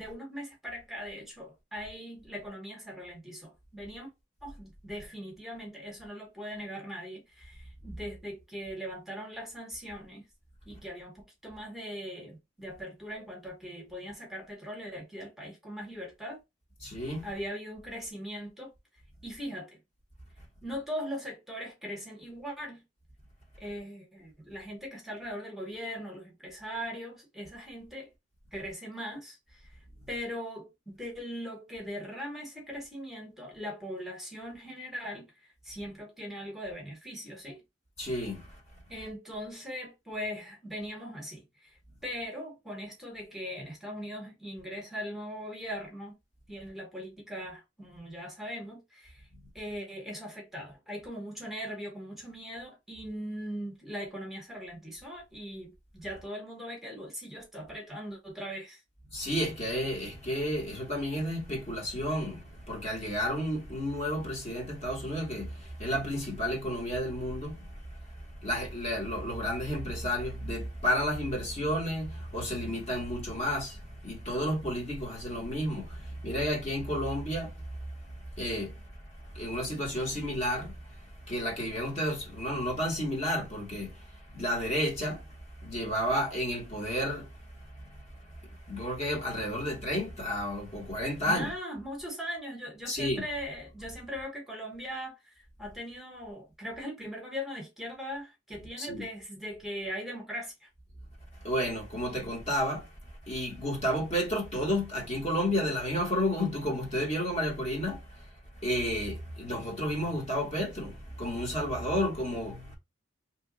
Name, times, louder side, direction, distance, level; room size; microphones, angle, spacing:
voice 1, 0.0-4.1 4.4-10.2 10.6-16.4 17.2-18.7 19.2-19.8 20.6-22.8 23.6-28.1 28.5-29.8 30.1-37.6 38.9-46.2 46.5-49.3 49.5-58.8 91.3-100.7, equal, ahead, 1.0 m, -40 dB
voice 2, 16.8-17.3 38.0-38.4 59.1-62.4 62.7-65.5 65.8-67.6 68.4-77.5 78.4-78.7 79.3-80.7 81.3-83.9 84.3-85.2 85.6-87.3 88.7-91.5 92.9-93.2 98.8-99.0 101.4-102.9 103.3-108.0 108.6-112.8, equal, 35° left, 1.0 m, -31 dB
2.8 x 2.2 x 3.7 m
head